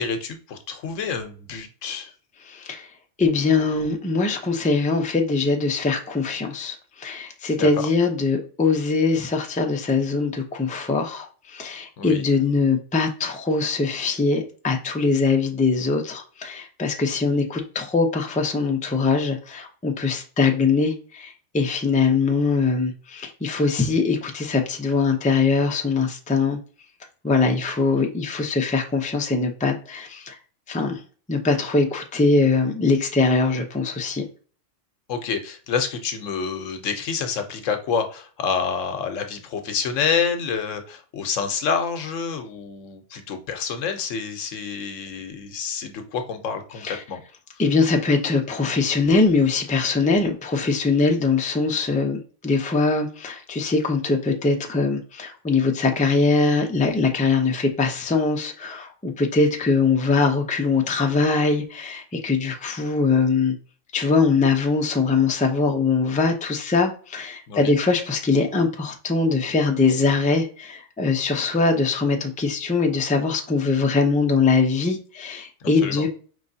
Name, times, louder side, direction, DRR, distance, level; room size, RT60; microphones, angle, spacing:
voice 1, 0.0-2.1 7.5-7.7 12.0-12.2 35.1-47.2 47.5-47.6 67.5-67.7 75.6-76.1, left 6 dB, 85° left, 6 dB, 1.1 m, -28 dB
voice 2, 2.5-2.9 3.2-26.6 27.2-30.4 30.7-31.0 31.3-34.2 46.8-47.0 47.6-63.5 63.9-76.1, left 4 dB, 10° left, 3 dB, 0.4 m, -22 dB
5.1 x 3.1 x 2.6 m, 0.41 s
omnidirectional pair, 1.3 m